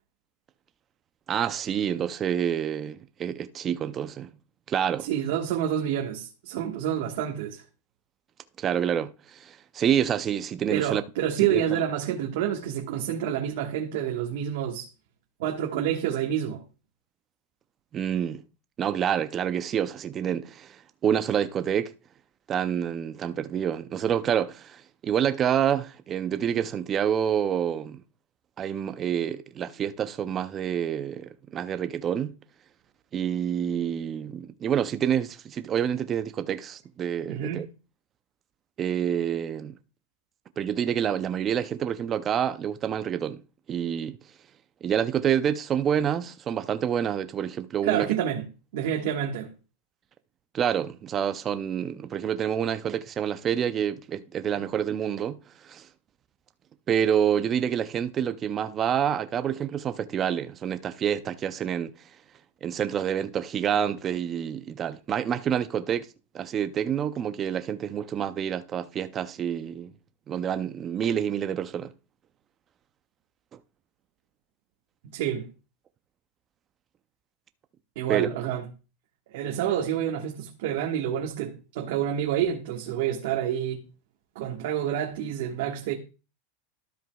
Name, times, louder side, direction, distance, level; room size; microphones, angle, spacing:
voice 1, 1.3-4.3 4.7-5.1 8.6-11.0 11.4-11.8 17.9-18.4 18.8-21.9 22.5-28.0 28.6-32.4 33.1-37.7 38.8-39.8 40.6-43.4 43.7-44.2 44.8-48.1 50.5-55.9 56.9-61.9 62.6-66.1 66.3-69.9 70.3-71.9 78.1-78.3, right 9 dB, 25° right, 0.5 m, -28 dB
voice 2, 5.0-7.6 10.7-14.9 15.4-16.6 37.3-37.7 47.8-48.4 48.7-49.5 75.1-75.5 77.9-78.6 79.3-83.8 84.3-85.9, right 10 dB, 65° right, 1.4 m, -28 dB
13.0 x 7.5 x 2.3 m
supercardioid pair, 150°, 0 cm